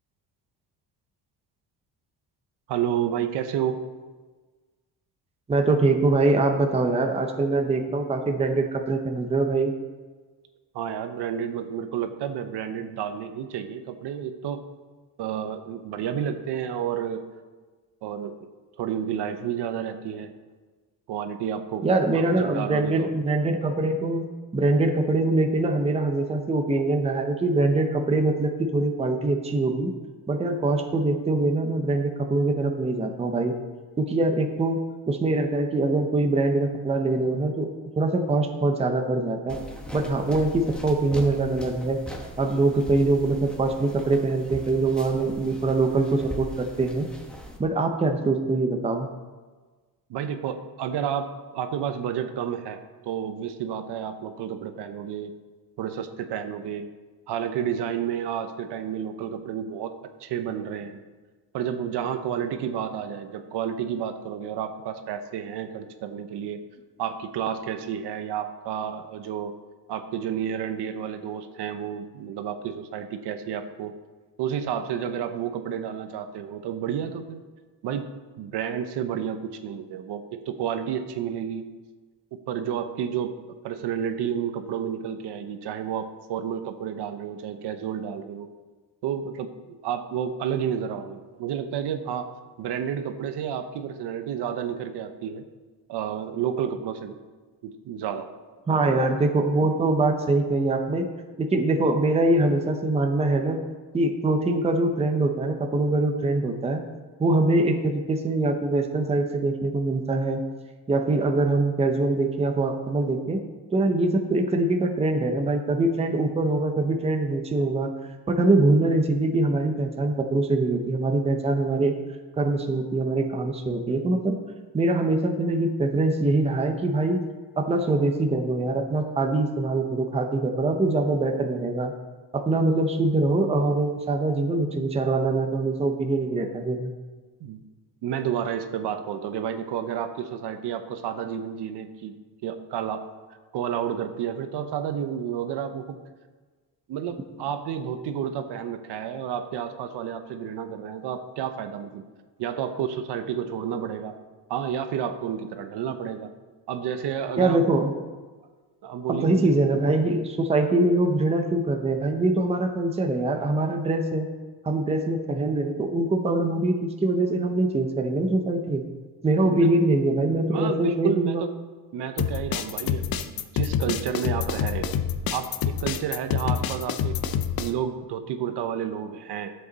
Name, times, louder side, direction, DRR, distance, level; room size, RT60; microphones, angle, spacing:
voice 1, 2.7-3.8 10.7-14.6 15.2-17.3 18.0-18.3 18.8-20.3 21.1-21.8 22.1-23.1 50.1-55.3 55.8-56.9 57.3-59.9 60.2-61.0 61.5-66.6 67.0-69.5 69.9-73.9 74.4-77.4 77.8-78.1 78.4-81.7 82.5-83.3 83.6-88.5 89.0-92.3 92.6-95.4 95.9-97.2 97.6-98.3 98.7-98.8 137.4-137.6 138.0-142.1 142.4-143.0 143.5-146.0 146.9-152.0 152.4-154.2 154.5-156.3 156.7-157.6 158.8-159.6 169.4-169.7 170.5-171.5 171.9-174.9 175.3-177.2 177.6-179.5, right 9 dB, 65° right, 8 dB, 0.8 m, -30 dB
voice 2, 5.5-9.7 21.8-24.3 24.5-29.9 30.3-33.6 34.0-34.8 35.1-39.6 39.9-42.0 42.4-47.1 47.6-49.1 98.7-101.0 101.4-103.6 103.9-106.8 107.2-110.4 110.9-113.4 113.7-117.9 118.3-121.9 122.4-124.4 124.7-127.2 127.6-131.9 132.3-136.9 157.4-157.9 159.1-164.3 164.6-168.8 169.2-171.4, right 2 dB, 15° right, 4 dB, 0.7 m, -23 dB
sound 1, 39.5-47.6, left 1 dB, ahead, 1.1 m, -40 dB
sound 2, 172.2-177.7, left 8 dB, 55° left, 0.6 m, -27 dB
12.0 x 7.7 x 4.0 m, 1.3 s
cardioid pair, 150°, 44 cm